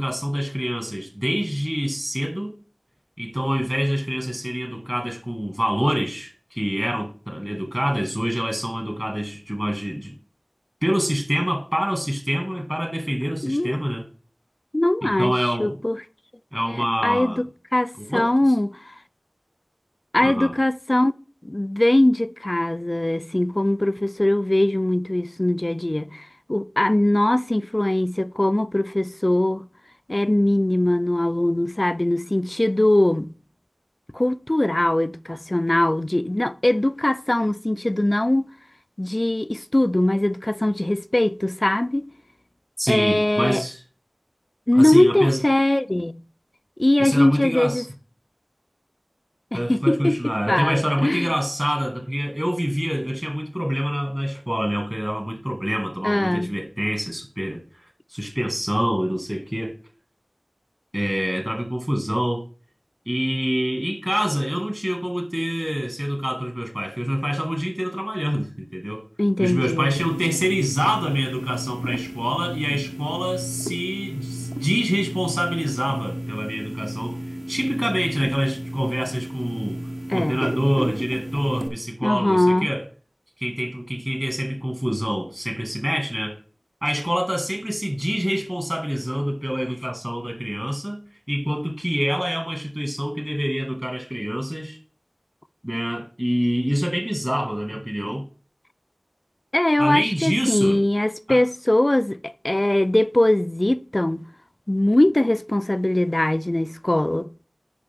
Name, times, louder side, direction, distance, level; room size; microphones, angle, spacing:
voice 1, 0.0-2.6 3.2-10.2 10.8-14.1 15.0-15.8 16.5-17.4 18.0-18.3 20.2-20.5 42.8-43.8 44.7-45.4 47.0-47.8 49.5-59.8 60.9-62.5 63.1-69.0 69.4-82.9 83.4-86.4 86.8-91.0 91.3-94.8 95.6-98.2 99.8-100.8 101.3-101.4, equal, 20° right, 1.8 m, -26 dB
voice 2, 13.4-13.8 14.7-15.3 15.6-16.0 16.7-17.5 17.7-18.8 20.1-21.1 21.4-29.6 30.1-33.3 34.1-38.5 39.0-42.1 42.9-43.6 44.7-46.2 46.8-47.8 49.5-51.3 56.0-56.5 69.2-70.0 80.1-80.4 82.0-82.7 99.5-104.2 104.7-107.3, left 1 dB, 40° left, 0.4 m, -21 dB
sound 1, 70.0-81.7, right 1 dB, 45° right, 1.2 m, -32 dB
10.0 x 5.2 x 3.5 m
wide cardioid pair, 40°, 0 cm